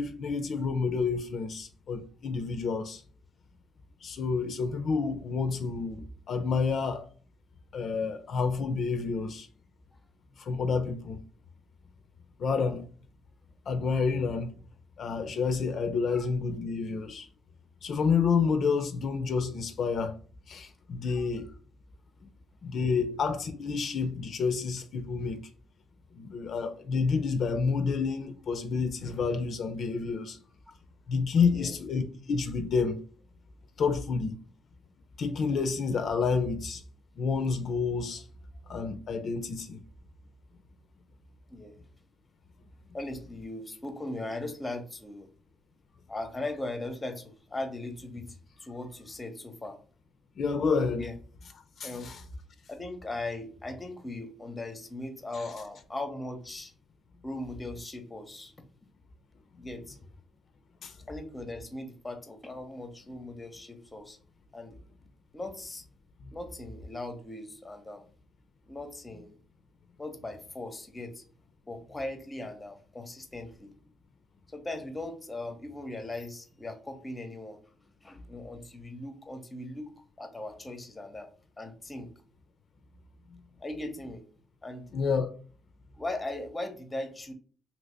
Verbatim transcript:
negative role model influence on individuals. So some people want to admire uh, harmful behaviors from other people rather than admiring and uh, should I say idolizing good behaviors. So for me, role models don't just inspire; they they actively shape the choices people make. Uh, they do this by modeling possibilities, values, and behaviors. The key is to engage with them thoughtfully, taking lessons that align with one's goals and identity. Yeah. Honestly, you've spoken well. I just like to. Uh, can I go ahead? I just like to add a little bit to what you said so far. Yeah, go ahead. Yeah. Um, I think I I think we underestimate how uh, how much role models shape us. Get. I think we underestimate the fact of how much role models shapes us, and not not in loud ways, and um, not in not by force. You get, but quietly and um, consistently. Sometimes we don't um, even realize we are copying anyone, you know, until we look until we look at our choices and um, and think. Are you getting me? And Yeah. why I why did I choose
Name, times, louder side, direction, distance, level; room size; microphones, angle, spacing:
voice 1, 0.0-3.0 4.0-7.1 7.7-9.5 10.4-11.2 12.4-12.8 13.7-14.5 15.0-17.3 17.8-20.1 20.5-21.5 22.6-25.4 26.1-30.4 31.1-33.0 33.8-34.4 35.2-36.8 37.2-38.2 38.6-39.8 50.4-51.1 51.8-52.2 60.8-61.0 84.9-85.3, left 5 dB, 60° left, 0.4 m, -29 dB
voice 2, 42.9-45.3 46.1-49.8 50.9-51.1 51.8-52.1 52.7-56.7 57.2-58.5 59.6-60.0 61.1-64.2 64.5-64.8 65.3-65.8 66.3-68.0 68.7-69.4 70.0-71.2 71.7-73.7 74.5-77.6 78.0-79.9 80.2-81.3 81.6-82.1 83.6-84.2 84.6-84.9 86.0-87.3, left 2 dB, 20° left, 0.7 m, -39 dB
2.8 x 2.7 x 3.3 m
cardioid pair, 90°, 0 cm